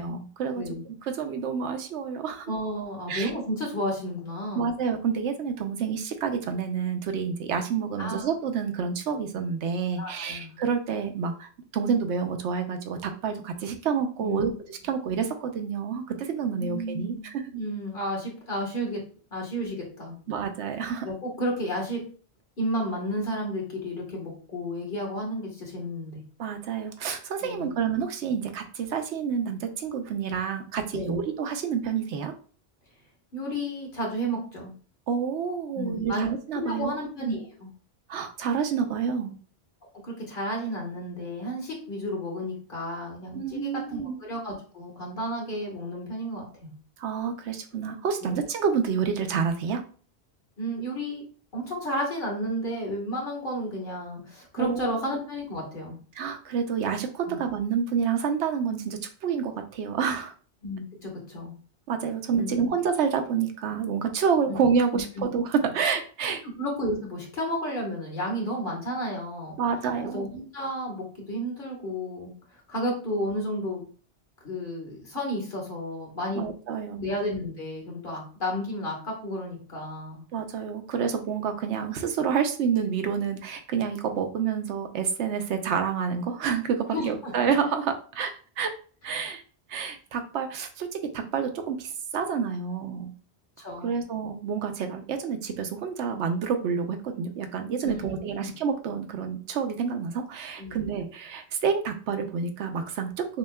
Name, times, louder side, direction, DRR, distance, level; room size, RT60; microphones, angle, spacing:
voice 1, 0.0-2.5 3.1-3.3 4.5-17.5 20.3-21.1 26.4-32.3 35.1-37.0 38.1-39.4 43.3-44.2 47.0-49.8 54.6-54.8 56.2-60.3 61.9-66.4 69.6-70.3 76.4-77.0 80.3-88.7 89.0-89.4 89.7-93.1 93.8-103.4, right 6 dB, 85° right, 6 dB, 0.9 m, -28 dB
voice 2, 2.4-4.7 8.0-8.3 10.0-10.6 14.2-14.5 16.6-17.2 17.5-19.0 19.3-20.2 21.0-22.0 22.6-26.2 27.4-27.8 30.9-31.2 33.3-34.7 35.7-36.3 36.5-37.7 39.9-46.7 48.2-48.4 50.6-51.2 51.5-56.0 57.3-57.4 60.6-61.6 62.4-62.7 64.5-64.6 64.9-65.2 66.4-69.6 70.1-72.3 72.7-73.8 74.4-76.4 77.0-80.2 86.9-87.3 93.6-94.0 97.8-98.1 98.4-98.5 100.6-100.8, equal, 50° left, -2 dB, 1.4 m, -32 dB
6.1 x 2.3 x 2.2 m, 0.40 s
omnidirectional pair, 1.1 m